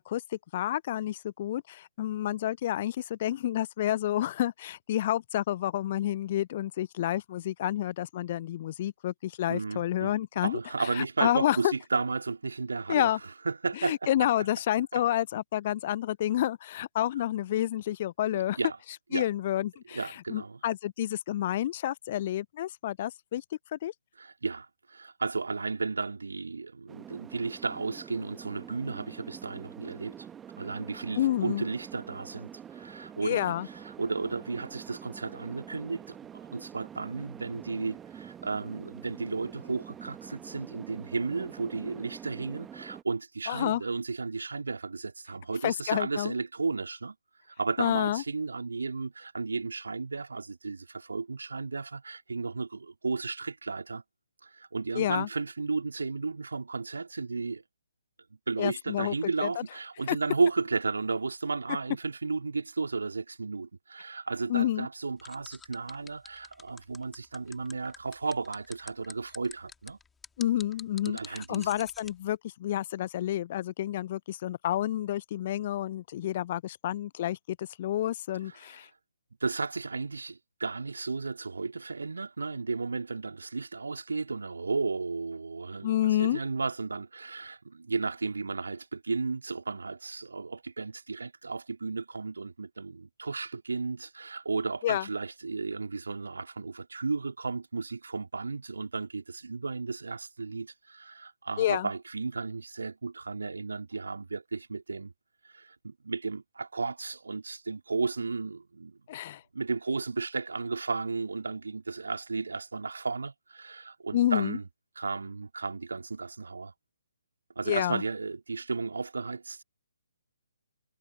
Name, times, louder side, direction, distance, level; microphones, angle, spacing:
voice 1, 0.0-11.7 12.9-13.2 13.8-18.6 19.1-23.4 23.7-23.9 31.2-31.6 33.2-33.7 43.5-43.8 45.6-46.3 47.8-48.2 55.0-55.3 58.6-59.1 59.4-59.6 60.1-60.2 64.5-64.9 70.4-78.9 85.8-86.4 94.8-95.1 101.6-101.9 109.1-109.4 114.1-114.6 117.7-118.0, left 12 dB, 35° left, 0.4 m, -29 dB
voice 2, 9.5-10.1 10.4-13.1 13.5-14.3 14.9-15.0 18.3-18.8 19.1-19.3 19.9-20.6 24.2-30.3 30.6-33.5 33.8-36.2 36.5-47.2 47.6-54.0 54.4-57.6 58.5-70.0 71.1-71.7 78.5-78.8 79.4-105.1 105.5-109.0 109.5-114.7 115.0-116.7 117.6-119.6, right 4 dB, 65° right, 3.5 m, -34 dB
sound 1, 26.9-43.0, right 9 dB, 10° right, 1.4 m, -46 dB
sound 2, 65.2-72.1, left 5 dB, 5° left, 2.7 m, -47 dB
figure-of-eight pair, 135°, 0 cm